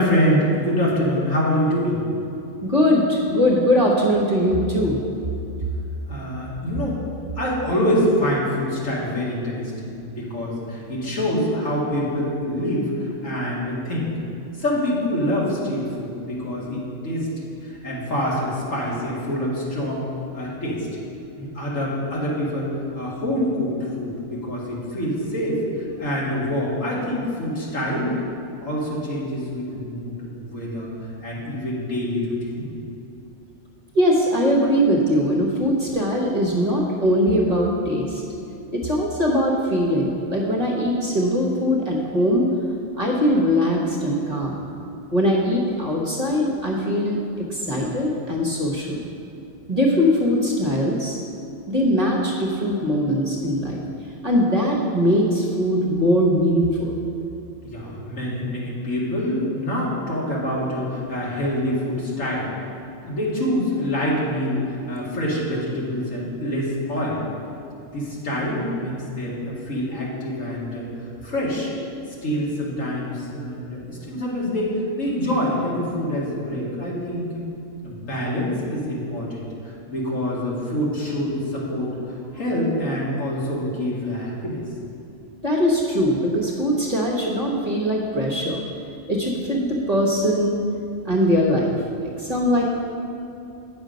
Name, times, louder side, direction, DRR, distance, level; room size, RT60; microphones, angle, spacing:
voice 1, 0.0-2.0 5.7-5.8 6.1-7.0 7.4-14.1 14.6-17.3 17.6-20.1 20.3-20.9 21.4-28.2 28.6-30.9 31.2-32.7 57.6-62.5 63.0-67.2 67.9-70.9 71.2-71.7 72.2-77.4 77.8-84.6, equal, 75° left, -5 dB, 2.3 m, -25 dB
voice 2, 2.6-5.0 33.9-38.2 38.7-42.5 43.0-44.6 45.1-47.2 47.5-49.1 49.7-51.2 51.7-53.8 54.2-56.9 85.4-88.6 89.1-90.6 91.0-91.7 92.0-92.8, equal, 35° right, -3 dB, 1.0 m, -21 dB
8.9 x 6.2 x 5.2 m, 2.7 s
omnidirectional pair, 1.3 m